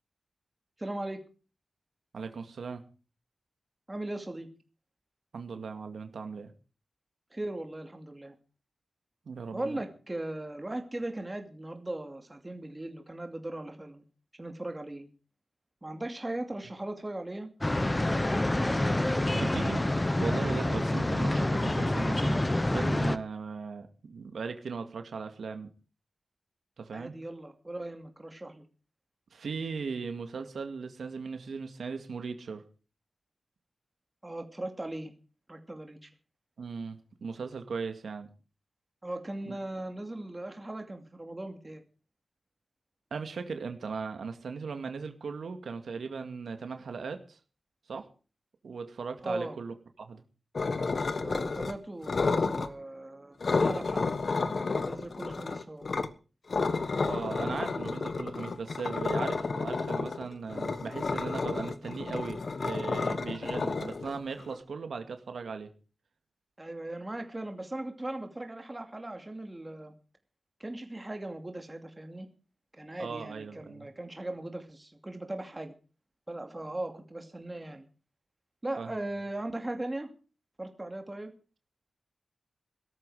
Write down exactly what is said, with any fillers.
السلام عليكم. عليكم السلام. عامل ايه يا صديقي؟ الحمد لله يا معلم، انت عامل ايه؟ خير والله الحمد لله. يا رب بقول دايما. لك آه، الواحد كده كان قاعد النهارده ساعتين بالليل وكان قاعد بيدور على فيلم عشان نتفرج عليه. ما عندكش حاجه ترشحها لي اتفرج عليها؟ والله بص، انت آه، بقالي كتير ما بتفرجش على افلام. انت عادي، فاهم؟ يلا ولا يهمك رشح لي. في مسلسل لسه نازل منه سيزون السنه دي اسمه ريتشر. اه اتفرجت عليه، اتفرجت على ريتش. امم مسلسل كويس يعني. هو كان آه، نزل اخر حلقه كان في رمضان بتاعي. انا مش فاكر امتى، انا انا استنيته لما نزل كله، كانوا تقريبا ثمان حلقات، صح؟ واتفرجت عليه اه كله مرة واحدة. انا تابعته ثلاث حلقات، نزل كل خميس هو. اه انا عارف انه بينزل كل خميس، بس عارف عارف لما مثلا بحس ان انا ببقى مستنيه قوي، إيه، بيشغلني، بس انا لما يخلص كله بعد كده اتفرج عليه. ايوه ايوه، انا معاك فعلا، بس انا كنت فعلا بتفرج عليه حلقه بحلقه عشان كانش في حاجة موجودة ساعتها، فاهمني؟ كان عادي اه يعني، ايوه ايوه. كان كانش حاجة موجودة في الس- ما كنتش بتابع حاجة. فلا فاه كنت بستناه يعني. لا. فاهم. آه عندك حاجة تانية اتفرجت عليها طيب؟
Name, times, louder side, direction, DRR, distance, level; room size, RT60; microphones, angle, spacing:
voice 1, 0.8-1.2 3.9-4.5 7.3-8.3 9.5-14.0 14.4-15.1 15.8-17.5 26.9-28.6 34.2-35.1 35.5-36.1 39.0-41.8 49.2-49.6 51.2-54.1 54.7-55.8 66.6-69.9 70.6-72.3 72.8-75.7 76.3-77.8 78.6-80.1 80.6-81.3, right 1 dB, 20° right, 5 dB, 2.5 m, -38 dB
voice 2, 2.1-2.8 5.3-6.5 9.3-9.8 19.3-19.9 20.2-22.4 22.7-25.7 26.8-27.1 29.3-32.6 36.6-38.3 39.4-39.6 43.1-47.4 47.9-48.1 48.6-50.2 57.0-65.7 73.0-73.9 78.8-79.1, right 5 dB, 80° right, 7 dB, 2.1 m, -38 dB
sound 1, 17.6-23.2, left 1 dB, 15° left, 1.0 m, -27 dB
sound 2, 50.6-51.7 52.0-52.7 53.4-56.1 56.5-64.5, left 4 dB, 50° left, 1.4 m, -31 dB
17.0 x 13.5 x 4.9 m, 0.36 s
wide cardioid pair, 120°, 0 cm